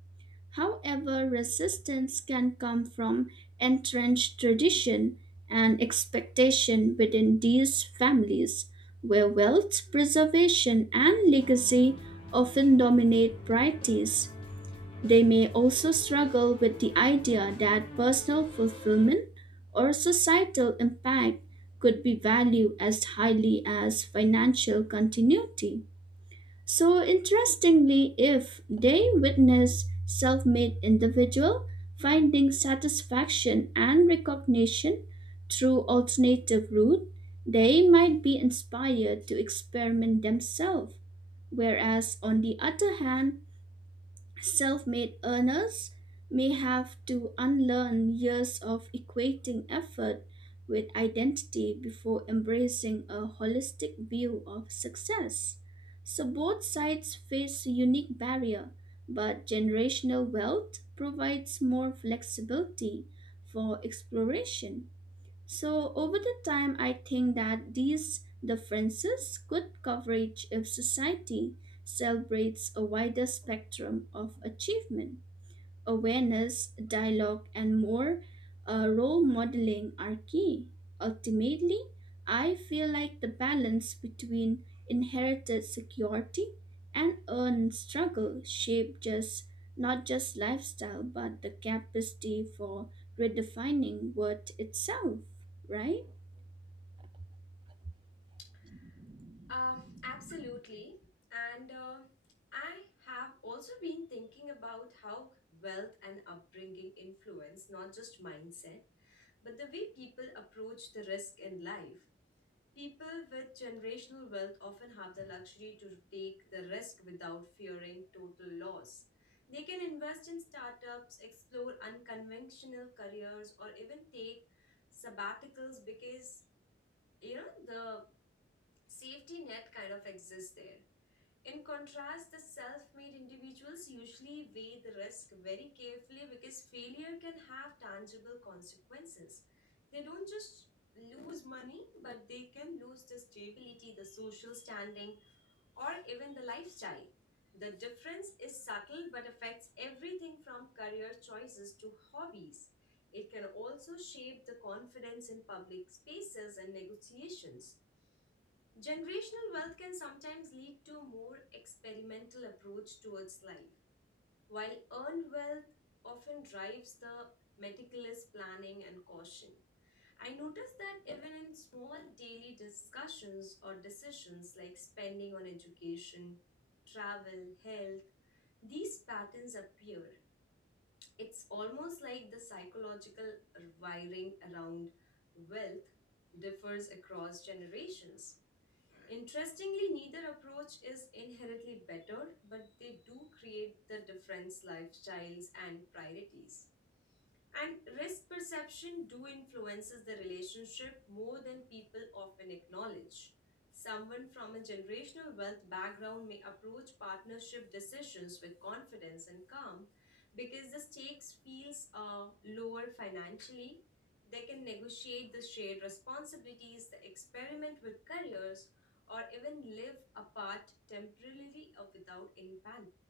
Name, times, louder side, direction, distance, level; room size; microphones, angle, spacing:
voice 1, 0.5-3.3 3.6-5.1 5.5-8.6 9.0-12.0 12.3-14.3 15.0-19.2 19.7-21.4 21.8-25.8 26.7-31.6 32.0-35.0 35.5-37.0 37.5-40.9 41.5-43.4 44.4-45.9 46.3-50.2 50.7-55.5 56.1-58.7 59.1-60.7 61.0-63.0 63.5-64.8 65.5-68.2 68.4-71.5 72.0-75.2 75.9-78.2 78.7-80.6 81.0-81.8 82.3-83.9 84.2-84.6 84.9-86.5 86.9-89.4 89.8-92.9 93.2-95.2 95.7-96.0, right 2 dB, 25° right, 0.5 m, -27 dB
sound 1, 11.4-19.1, left 2 dB, 30° left, 1.9 m, -45 dB
voice 2, 98.4-98.8 99.5-101.0 101.3-102.1 102.5-112.0 112.7-119.0 119.5-124.4 125.0-126.3 127.2-128.1 129.0-130.8 131.4-139.4 139.9-140.6 140.9-145.5 145.8-147.1 147.5-152.6 153.1-155.8 156.1-157.7 158.7-163.7 164.5-165.7 166.0-167.3 167.6-169.6 169.9-176.3 176.9-178.0 178.6-180.2 181.2-184.9 185.3-185.8 186.3-188.3 188.9-196.6 197.5-203.3 203.8-213.8 214.2-218.7 219.1-222.9, left 2 dB, 90° left, 4.7 m, -46 dB
9.1 x 5.0 x 4.8 m
head